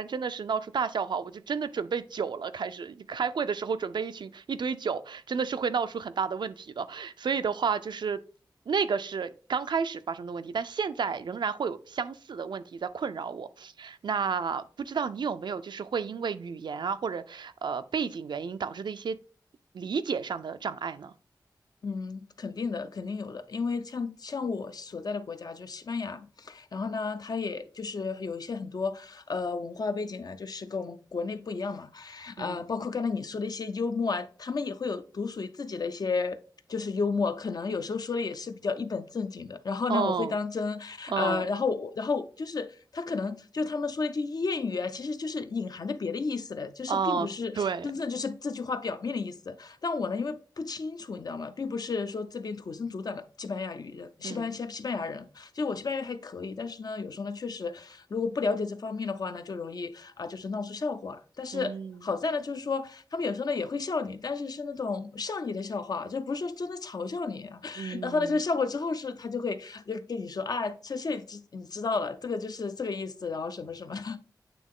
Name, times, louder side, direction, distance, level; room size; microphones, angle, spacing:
voice 1, 0.0-8.2 8.7-19.2 19.7-21.1 32.4-32.6 39.9-40.3 41.1-41.5 46.9-47.3 47.6-47.9 54.2-54.5 61.5-62.0 67.8-68.4, right 6 dB, 80° right, 0.4 m, -31 dB
voice 2, 21.8-36.4 36.7-61.7 62.0-74.2, left 4 dB, 60° left, 0.5 m, -32 dB
8.5 x 3.1 x 3.6 m
wide cardioid pair, 95°, 8 cm